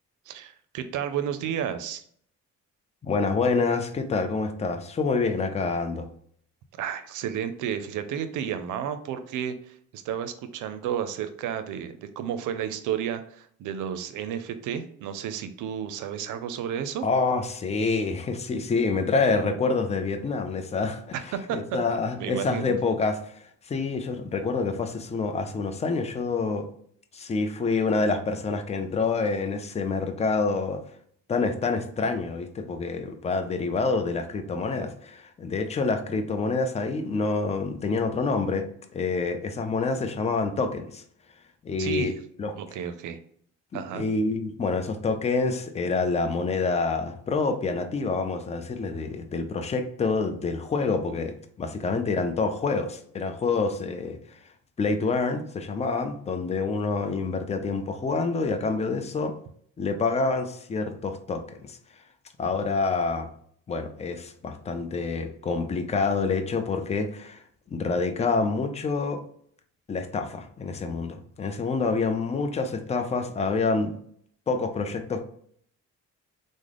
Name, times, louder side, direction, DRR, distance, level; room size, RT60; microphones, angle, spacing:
voice 1, 0.3-2.0 6.8-17.1 21.1-21.6 22.2-22.7 41.8-42.1 42.6-43.2 43.7-44.1, right 9 dB, 80° right, 10 dB, 0.5 m, -32 dB
voice 2, 3.0-6.1 17.0-21.2 21.5-26.7 27.1-30.8 31.3-41.0 41.6-42.5 43.7-54.2 54.8-59.3 59.8-61.8 62.4-63.3 63.7-67.4 67.7-69.2 69.9-73.9 74.5-75.2, left 4 dB, 20° left, 7 dB, 0.4 m, -27 dB
3.2 x 2.1 x 3.7 m, 0.63 s
cardioid pair, 90°, 30 cm